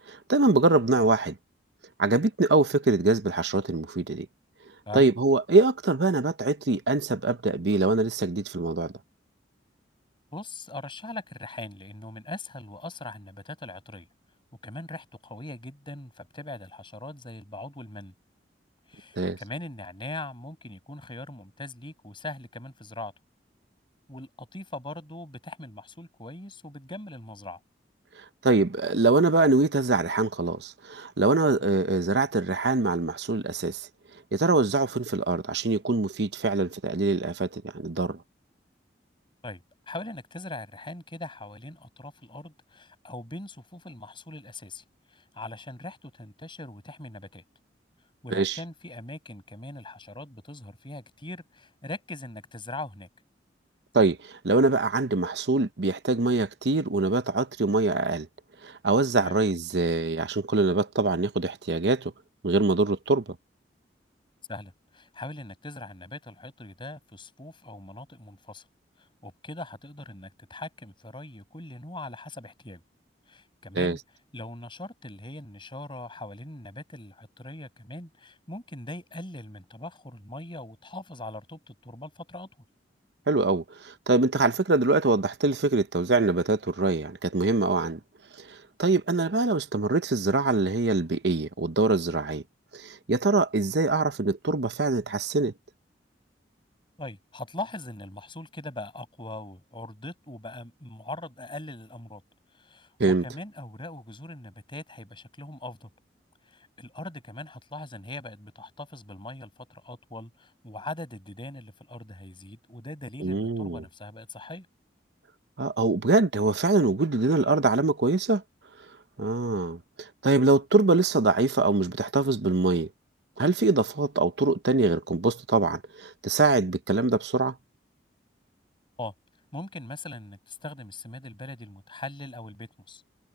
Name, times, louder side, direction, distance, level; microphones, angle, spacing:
voice 1, 0.1-1.3 2.0-4.3 4.9-8.9 19.2-19.4 28.4-33.9 34.3-38.2 48.3-48.6 53.9-58.3 58.6-62.1 62.4-63.2 73.7-74.0 83.3-88.0 88.4-92.4 92.7-95.5 103.0-103.2 113.2-113.8 115.6-118.4 119.2-122.9 123.4-127.5, right 3 dB, 70° right, 0.9 m, -24 dB
voice 2, 10.3-14.1 14.6-18.1 18.9-23.1 24.1-27.6 39.4-47.4 48.2-53.1 59.1-59.4 64.5-68.7 69.0-72.8 73.3-74.0 74.3-82.5 97.0-102.2 102.5-105.9 106.5-114.7 129.0-129.1 129.5-133.0, left 2 dB, 30° left, 6.7 m, -41 dB
head